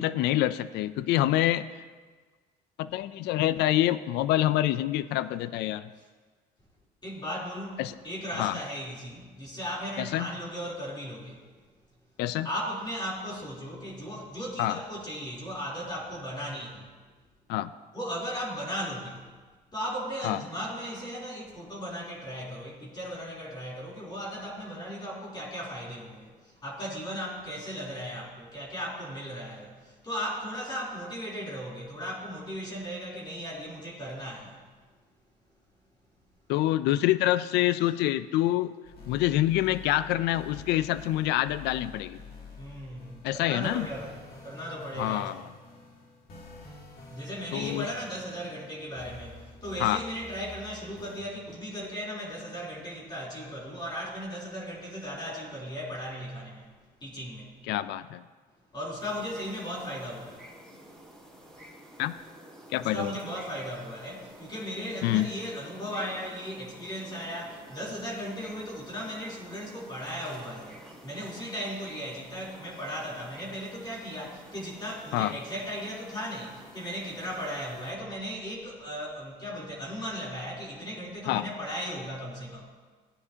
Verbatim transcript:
तक नहीं लड़ सकते, क्योंकि हमें पता ही नहीं चल रहता है, ये मोबाइल हमारी जिंदगी खराब कर देता है यार। एक बात बोलूं, एक रास्ता हाँ, है इजी, जिससे आप है ना मान लोगे और कर भी लोगे। कैसे? आप अपने आप को सोचो कि जो जो चीज हाँ, आपको चाहिए, जो आदत आपको बनानी है, हाँ, वो अगर आप बना लोगे तो आप अपने हाँ, दिमाग में ऐसे है ना एक फोटो बना के ट्राई करो, एक पिक्चर बनाने का ट्राई करो कि वो आदत आपने बना ली तो आपको क्या क्या फायदे होंगे, आपका जीवन आपको कैसे लग रहा है, आपको क्या क्या आपको मिल रहा है। तो आप थोड़ा सा आप मोटिवेटेड रहोगे, थोड़ा आपको मोटिवेशन रहेगा कि नहीं यार ये मुझे करना है। तो दूसरी तरफ से सोचे तो मुझे जिंदगी में क्या करना है उसके हिसाब से मुझे आदत डालनी पड़ेगी, ऐसा ही है ना? करना तो पड़ेगा। हाँ, जैसे मैंने तो, ये पढ़ा ना दस हजार घंटे के बारे में, तो वैसे हाँ, ही मैंने ट्राई करना शुरू कर दिया कि कुछ भी करके है ना मैं दस हजार घंटे जितना अचीव कर लूं, और आज मैंने दस हजार घंटे से ज्यादा अचीव कर लिया है पढ़ाने लिखाने में, टीचिंग में। क्या बात है! और उसका मुझे सही में बहुत फायदा हुआ। क्या क्या फायदा? मुझे बहुत फायदा हुआ है क्योंकि मेरे अंदर ये अनुभव आया, ये एक्सपीरियंस आया। दस हजार घंटे हुए तो उतना मैंने स्टूडेंट्स को पढ़ाया हुआ है, मैंने उसी टाइम को लिया है जितना मैं पढ़ाता था। मैंने पहले तो क्या किया कि जितना हाँ, एग्जैक्ट आइडिया तो था नहीं कि मैंने कितना पढ़ाया हुआ है, तो मैंने एक आ, क्या बोलते हैं अनुमान लगाया कि इतने घंटे तो हाँ, मैंने पढ़ाया ही होगा कम से कम।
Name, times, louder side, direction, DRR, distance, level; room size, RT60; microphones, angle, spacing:
voice 1, 0.0-1.8 2.8-5.9 7.8-7.9 8.4-8.6 10.0-10.3 12.2-12.5 14.6-14.8 17.5-17.7 20.2-20.4 36.5-38.7 39.1-42.2 43.2-43.9 45.0-45.5 47.5-47.9 49.8-50.0 57.7-58.2 62.0-62.2 62.7-63.1 65.0-65.3 75.1-75.3 81.3-81.5, left 14 dB, 80° left, 15 dB, 0.4 m, -26 dB
voice 2, 7.0-11.4 12.4-16.9 17.9-19.3 19.7-34.6 42.6-45.3 47.1-56.7 57.0-57.6 58.7-60.5 62.8-82.6, equal, 25° left, -5 dB, 3.3 m, -37 dB
sound 1, 38.8-51.2, left 3 dB, 65° left, 2.3 m, -48 dB
sound 2, 59.0-77.9, equal, 5° left, 4.0 m, -50 dB
17.0 x 9.6 x 2.8 m, 1.4 s
cardioid pair, 110°, 17 cm